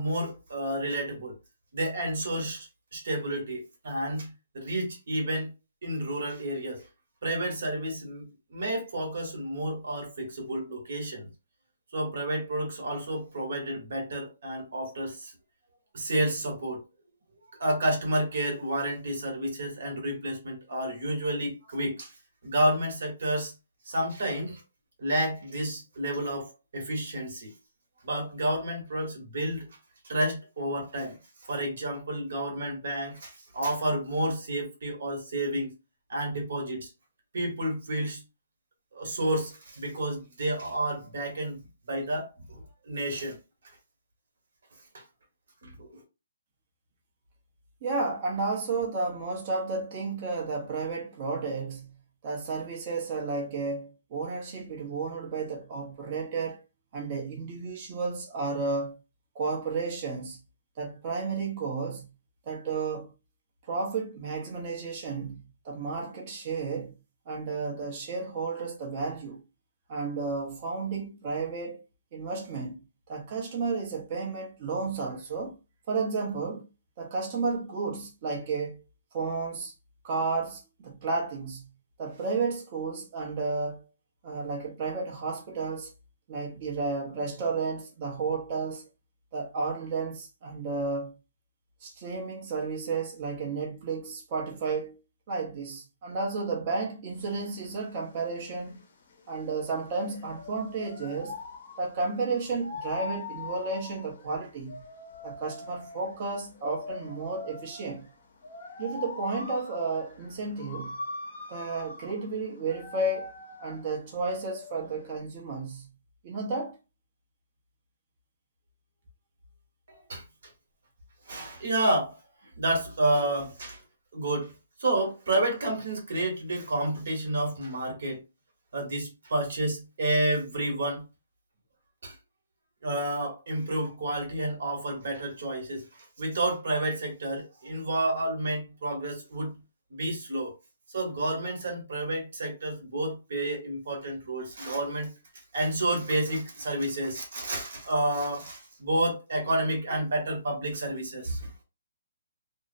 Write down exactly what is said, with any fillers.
more uh, relatable. They ensure s- stability and reach even in rural areas. Private service m- may focus on more or flexible locations. So private products also provided better and after s- sales support. Uh, customer care, warranty services, and replacement are usually quick. Government sectors sometimes lack this level of efficiency, but government products build trust over time. For example, government banks offer more safety or savings and deposits. People feel source because they are backed by the nation. Yeah, and also the most of the thing uh, the private products, the services are like a ownership it owned by the operator and the individuals or uh, corporations. That primary goals that uh, profit maximization, the market share and uh, the shareholders the value and uh, founding private investment. The customer is a payment loans also. For example, the customer goods like uh, phones, cars, the clothings, the private schools and uh, uh, like uh, private hospitals, like the uh, restaurants, the hotels, the airlines and uh, streaming services like a Netflix, Spotify, like this. And also the bank insurance is a comparison and uh, sometimes advantages. The comparison driven evaluation the quality. The customer focus often more efficient due to the point of uh, incentive. The grid will verify and the choices for the consumers. You know that? Yeah, that's uh, good. So private companies create the competition of market. Uh, this purchase everyone uh, improve quality and offer better choices. Without private sector involvement, progress would be slow. So governments and private sectors both play important roles. Government ensure basic services, uh, both economic and better public services.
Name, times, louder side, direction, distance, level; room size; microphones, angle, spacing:
voice 1, 0.0-1.3 1.7-2.7 2.9-5.5 5.8-6.8 7.2-11.3 11.9-15.3 15.9-16.8 17.6-22.1 22.4-23.5 23.9-24.6 25.0-27.5 28.0-29.7 30.0-31.2 31.4-35.7 36.1-36.9 37.3-38.2 38.9-43.4 44.9-45.0 45.6-46.0 120.1-120.2 121.3-122.2 122.6-123.8 124.1-124.5 124.8-128.2 128.7-131.0 132.0-132.1 132.8-135.8 136.2-139.5 139.9-140.5 140.9-145.1 145.5-151.5, right 1 dB, 60° right, 1.2 m, -30 dB
voice 2, 47.8-52.0 52.2-56.6 56.9-59.0 59.3-60.4 60.8-62.1 62.5-63.1 63.6-66.9 67.3-69.4 69.9-71.8 72.1-72.8 73.1-75.6 75.9-76.7 77.0-78.8 79.1-79.7 80.0-81.7 82.0-83.8 84.2-85.9 86.3-88.9 89.3-91.1 91.8-95.0 95.3-98.8 99.3-101.4 101.8-104.8 105.2-108.1 108.8-111.0 111.5-113.3 113.6-115.9 116.2-116.8, right 4 dB, 30° right, 0.8 m, -32 dB
sound 1, 97.1-115.2, left 3 dB, 40° left, 0.7 m, -43 dB
2.7 x 2.0 x 2.6 m
hypercardioid pair, 165°, 0 cm